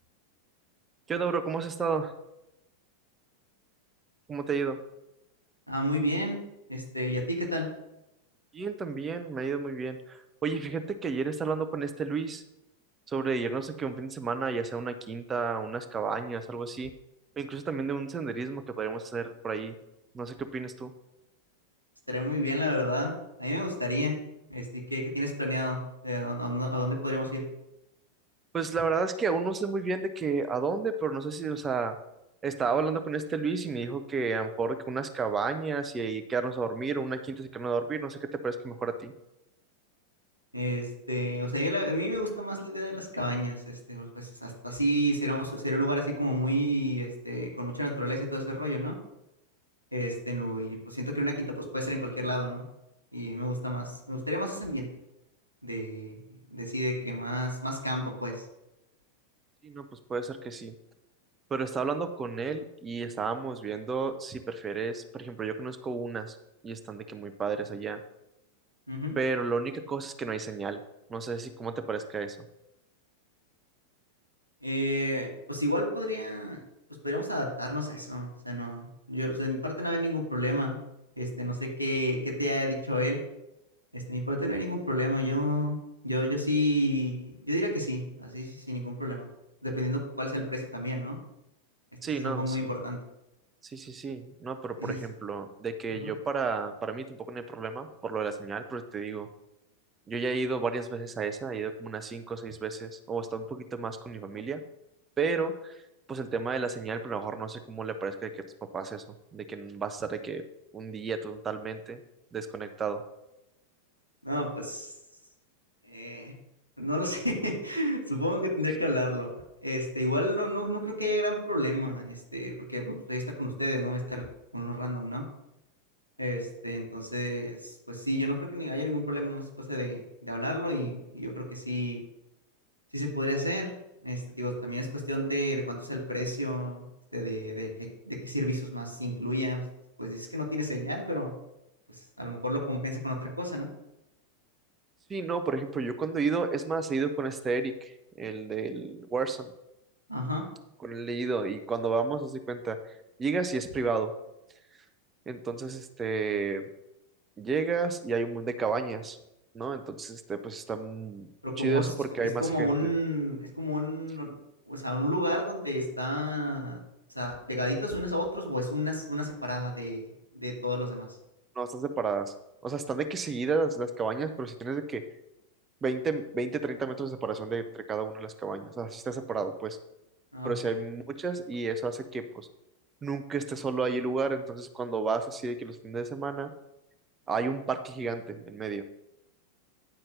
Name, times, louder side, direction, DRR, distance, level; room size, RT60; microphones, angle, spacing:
voice 1, 1.1-2.1 4.3-4.8 8.5-12.4 13.1-16.9 17.4-19.7 20.1-20.9 28.5-32.0 32.4-39.1 59.6-59.8 60.1-60.7 61.5-66.3 66.6-68.0 69.2-70.8 71.1-72.4 92.0-92.6 93.7-99.3 100.1-104.6 105.2-105.7 106.1-108.3 108.7-109.0 109.3-110.4 110.7-112.0 112.3-113.0 145.1-147.9 148.2-149.5 150.8-152.8 153.2-154.1 155.3-156.7 157.4-159.2 159.5-161.3 161.6-162.9 171.6-172.3 172.6-175.0 175.8-179.8 180.4-182.5 183.0-186.5 187.3-188.8, right 4 dB, 20° right, 7 dB, 0.9 m, -32 dB
voice 2, 5.7-6.4 6.7-7.7 22.1-24.2 24.5-27.4 40.5-49.0 49.9-52.6 53.1-54.9 55.6-58.5 68.9-69.2 74.6-76.6 77.0-80.8 81.2-83.2 83.9-85.8 86.0-89.3 89.6-91.2 92.2-93.0 94.8-95.0 95.9-96.1 114.2-114.9 115.8-116.3 116.8-124.2 124.5-125.2 126.2-132.0 132.9-133.7 134.0-136.9 137.1-137.7 138.1-139.6 140.0-141.3 141.9-143.7 150.1-150.4 161.4-161.9 162.2-164.4 164.7-166.8 167.1-171.2 180.3-180.7, equal, 85° left, 2 dB, 2.1 m, -31 dB
10.5 x 4.4 x 6.4 m, 0.87 s
figure-of-eight pair, 90°, 0 cm